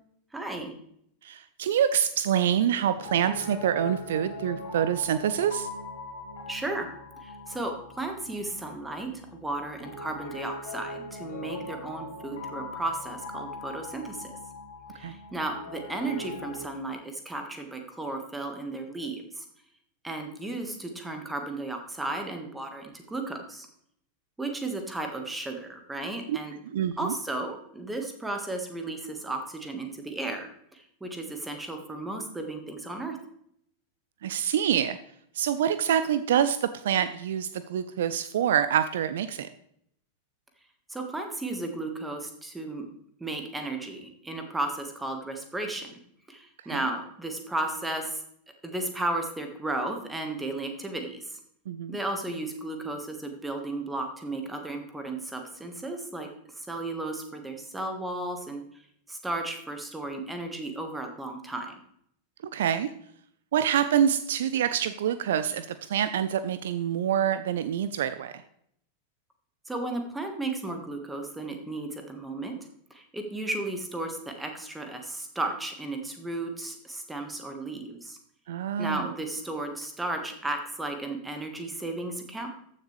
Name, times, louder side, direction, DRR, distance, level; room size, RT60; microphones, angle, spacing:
voice 1, 0.3-0.7 6.5-6.9 7.2-14.3 14.9-19.4 20.0-23.7 24.4-26.6 27.0-33.2 40.9-42.9 43.2-46.0 46.3-48.2 48.6-51.4 51.9-56.3 56.5-58.6 59.1-61.8 69.6-72.5 72.9-78.2 78.8-82.5, right 2 dB, 10° right, 4 dB, 1.7 m, -34 dB
voice 2, 1.2-5.7 15.0-15.1 26.3-26.4 26.7-27.1 34.2-35.0 35.3-39.5 46.7-46.8 51.7-52.0 62.5-62.9 63.5-68.3 78.5-79.1, right 9 dB, 60° right, 12 dB, 0.4 m, -26 dB
Piano, 2.9-16.6, left 2 dB, 60° left, 2.6 m, -41 dB
14.0 x 6.7 x 3.3 m, 0.70 s
figure-of-eight pair, 90°, 0 cm